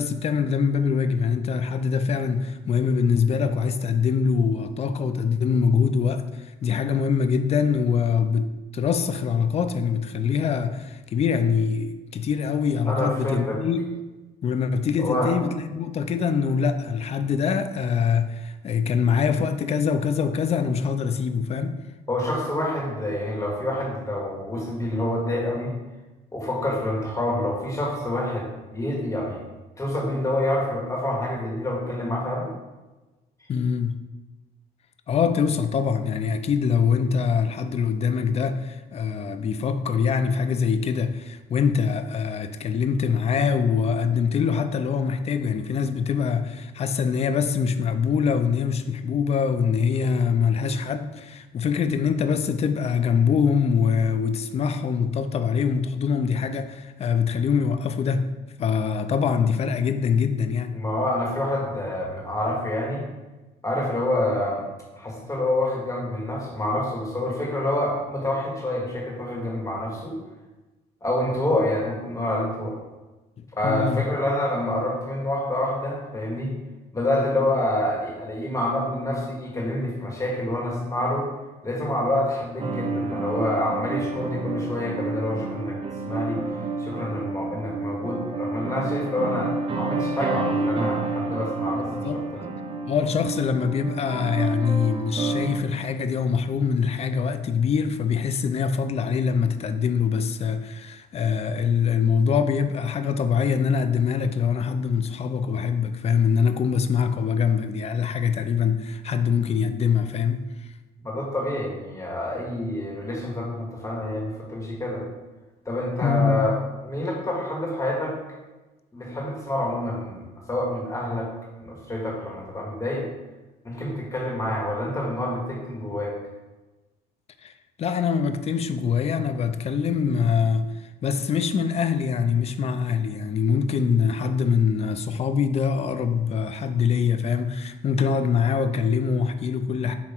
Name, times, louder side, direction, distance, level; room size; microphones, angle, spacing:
voice 1, 0.0-13.9 14.4-21.8 33.5-34.0 35.1-58.3 58.6-60.7 73.6-74.1 91.7-92.2 92.8-110.4 116.0-116.4 127.4-127.5 127.8-139.9, left 6 dB, 40° left, 0.5 m, -24 dB
voice 2, 12.9-13.6 15.0-15.3 22.1-25.7 26.3-29.4 29.8-32.5 60.7-63.0 63.6-64.7 64.9-70.2 71.0-72.8 73.5-76.5 76.9-81.3 81.6-92.4 111.0-115.0 115.7-116.6 116.8-118.2 118.9-121.3 121.6-123.0 123.6-126.1, left 1 dB, 20° left, 1.8 m, -27 dB
sound 1, 82.6-95.6, right 3 dB, 30° right, 0.6 m, -29 dB
7.2 x 3.0 x 4.4 m
cardioid pair, 110°, 17 cm